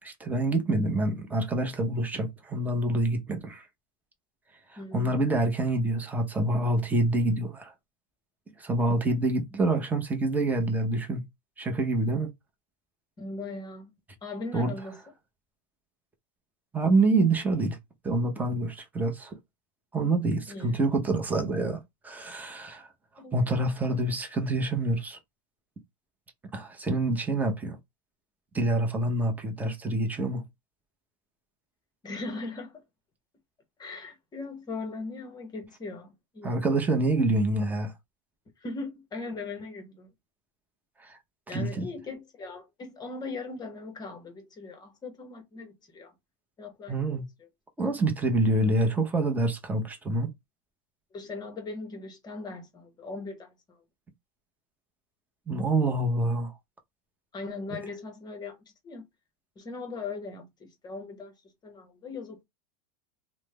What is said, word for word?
İşte ben gitmedim. Ben arkadaşla buluşacaktım. Ondan dolayı gitmedim. Onlar bir de Hmm. erken gidiyor. Saat sabah altı yedide gidiyorlar. Sabah altı yedide gittiler. Akşam sekizde geldiler. Düşün. Şaka gibi değil mi? Bayağı. Abinin Orada. arabası. Abi ne iyi dışarıdaydık. Onunla tam görüştük biraz. Onunla da iyi. Sıkıntı İyi. yok o taraflarda ya. O taraflarda bir sıkıntı yaşamıyoruz. Senin şey ne yapıyor? Dilara falan ne yapıyor? Dersleri geçiyor mu? Dilara. Biraz zorlanıyor ama geçiyor. İyi. Arkadaşına niye gülüyorsun ya? Öyle demene güldüm. Yani Tilki. iyi geçiyor. Biz onun da yarım dönemi kaldı. Bitiriyor. Aslında tam vaktinde bitiriyor. Cevap verdim Hmm. bitiriyor. O nasıl bitirebiliyor öyle ya? Çok fazla ders kalmıştı onun. Bu sene o da benim gibi üstten ders aldı. on bir ders aldı. Allah Allah. Aynen ben geçen sene öyle yapmıştım ya. Bu sene o da öyle yaptı işte. on bir ders üstten aldı. Yaz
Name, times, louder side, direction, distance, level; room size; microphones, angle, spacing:
voice 1, 0.0-3.6 4.7-7.7 8.6-11.2 11.6-12.3 14.5-14.7 16.7-17.8 18.0-19.4 19.9-22.9 23.3-25.2 26.5-27.8 28.5-30.4 36.4-37.9 41.0-41.2 41.5-41.9 46.9-47.2 47.8-50.3 55.5-56.5 57.7-57.8, right 2 dB, 10° right, 0.7 m, -26 dB
voice 2, 4.8-5.3 13.2-13.9 14.2-15.0 20.5-20.8 23.2-23.5 23.9-24.0 32.0-32.8 33.8-36.6 38.6-40.1 41.5-46.1 46.6-47.0 51.1-53.8 57.3-58.6 58.8-59.0 59.6-62.4, left 3 dB, 20° left, 0.9 m, -39 dB
3.1 x 2.1 x 3.2 m
supercardioid pair, 135°, 21 cm